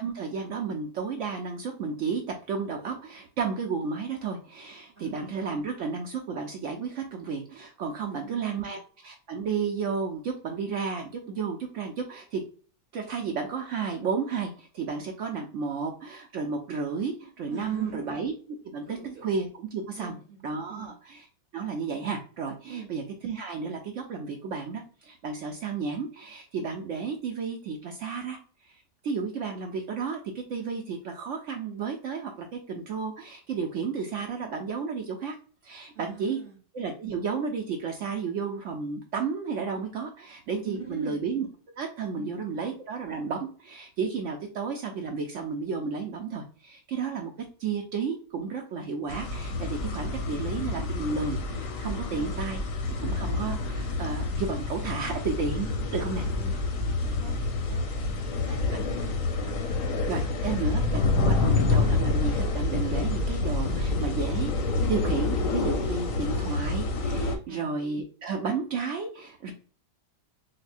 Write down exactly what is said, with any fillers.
trong thời gian đó mình tối đa năng suất, mình chỉ tập trung đầu óc trong cái guồng máy đó thôi, thì bạn sẽ làm rất là năng suất và bạn sẽ giải quyết hết công việc. Còn không bạn cứ lan man, bạn đi vô một chút, bạn đi ra một chút, vô một chút, ra một chút, thì tr thay vì bạn có hai, bốn, hai thì bạn sẽ có nà một, rồi một rưỡi, rồi năm, rồi bảy, thì bạn tới thức khuya cũng chưa có xong. Đó, nó là như vậy ha. Rồi, Ừm. bây giờ cái thứ hai nữa là cái góc làm việc của bạn đó, bạn sợ xao nhãng thì bạn để ti vi thiệt là xa ra. Thí dụ như cái bàn làm việc ở đó thì cái ti vi thiệt là khó khăn với tới, hoặc là cái control, cái điều khiển từ xa đó đó, bạn giấu nó đi chỗ khác. Bạn chỉ À. tức là ví dụ giấu nó đi thiệt là xa, ví dụ vô phòng tắm hay là ở đâu mới có, để chi? Mình lười biếng mình tết thân mình vô đó mình lấy cái đó rồi mình bấm, chỉ khi nào tới tối sau khi làm việc xong mình mới vô mình lấy mình bấm thôi. Cái đó là một cách chia trí cũng rất là hiệu quả, tại vì cái khoảng cách địa lý nó làm cho mình lười, không có tiện tay, cũng không có, ờ, kêu bằng cẩu thả, tùy tiện, được không nè? Rồi, thêm nữa, bạn quan trọng cái chỗ bạn làm việc á, bạn đừng để những cái đồ mà dễ tiêu khiển, ví dụ như điện thoại, rồi, ờ, bánh trái, r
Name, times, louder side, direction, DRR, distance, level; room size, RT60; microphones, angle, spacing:
voice 1, 0.0-2.2 2.5-12.4 12.9-18.3 18.7-20.2 20.4-21.3 21.5-35.3 35.6-36.4 36.7-41.4 41.8-47.3 47.6-52.6 53.0-56.3 58.7-58.8 60.1-69.5, right 5 dB, 80° right, 2 dB, 0.6 m, -32 dB
voice 2, 8.1-8.8 17.5-18.2 18.8-19.3 20.0-20.4 20.7-21.0 22.7-22.9 35.9-36.6 40.6-41.2 42.2-42.6 51.9-52.7 56.2-56.7 57.0-59.1 67.5-67.8, right 7 dB, 35° right, -2 dB, 0.9 m, -44 dB
sound 1, 49.1-67.4, left 3 dB, 65° left, 0.9 m, -28 dB
4.0 x 2.1 x 2.5 m, 0.40 s
omnidirectional pair, 1.9 m